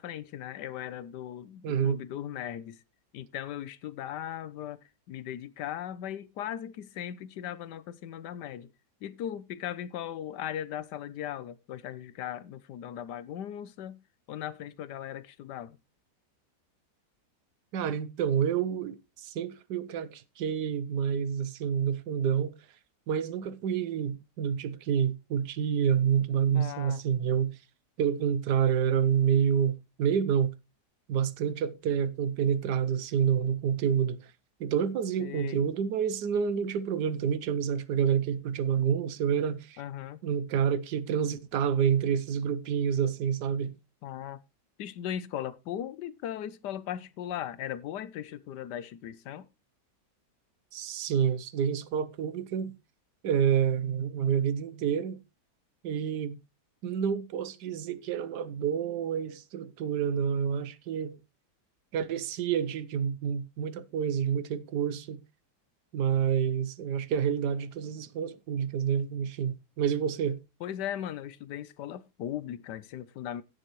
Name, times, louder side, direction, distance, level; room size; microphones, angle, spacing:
voice 1, 0.0-2.8 3.1-4.8 5.1-8.7 9.0-14.0 14.3-15.8 26.5-27.0 35.2-35.6 39.8-40.2 44.0-44.4 44.8-49.5 70.6-73.4, left 10 dB, 80° left, 1.3 m, -38 dB
voice 2, 1.6-2.0 17.7-22.5 23.1-27.5 28.0-30.5 31.1-34.3 34.6-39.8 40.2-43.7 50.7-52.7 53.2-55.2 55.8-56.4 56.8-61.2 61.9-65.2 65.9-70.4, right 8 dB, 75° right, 1.4 m, -28 dB
16.5 x 6.6 x 3.0 m
omnidirectional pair, 1.8 m